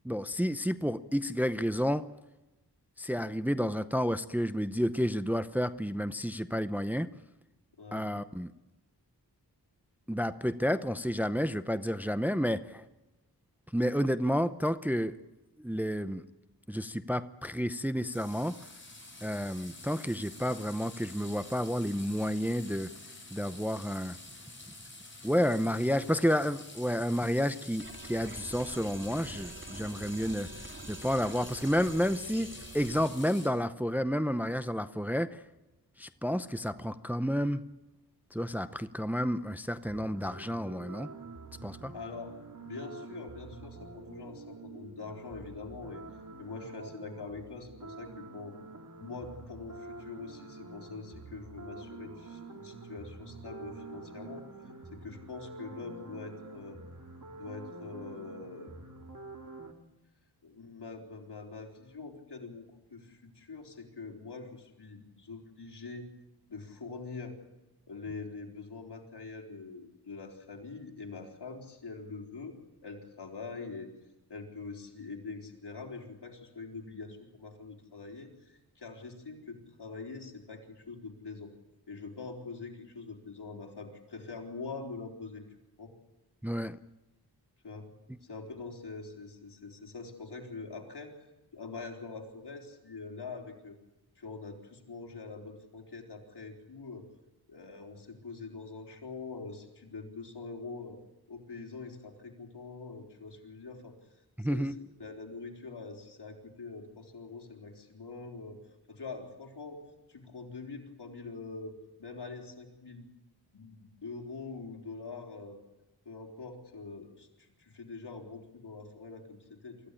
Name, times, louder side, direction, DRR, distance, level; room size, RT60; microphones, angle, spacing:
voice 1, 0.0-2.0 3.0-7.1 7.9-8.5 10.1-12.9 13.7-15.1 15.6-16.2 16.7-18.6 19.2-22.9 23.3-24.2 25.2-30.5 30.9-35.4 36.0-37.6 38.3-41.1 41.6-41.9 86.4-86.8 104.4-104.7, equal, 5° right, 12 dB, 0.7 m, -30 dB
voice 2, 7.8-8.1 41.9-46.0 46.4-48.5 49.0-54.5 54.9-56.8 57.3-58.7 60.4-62.6 62.9-66.1 66.5-67.4 67.9-73.9 74.3-81.5 81.9-85.4 85.8-85.9 87.6-87.9 88.2-91.3 91.5-93.8 94.2-97.1 97.5-101.0 101.3-104.7 105.0-108.6 108.9-109.8 110.1-113.0 113.5-115.6 116.1-119.9, left 4 dB, 75° left, 1 dB, 4.1 m, -44 dB
sound 1, 18.1-33.5, left 2 dB, 30° left, 7.4 m, -48 dB
sound 2, 27.8-33.1, right 2 dB, 30° right, 2.8 m, -46 dB
sound 3, 39.9-59.7, right 2 dB, 50° right, 2.7 m, -47 dB
24.5 x 15.5 x 10.0 m, 1.0 s
wide cardioid pair, 85°, 40 cm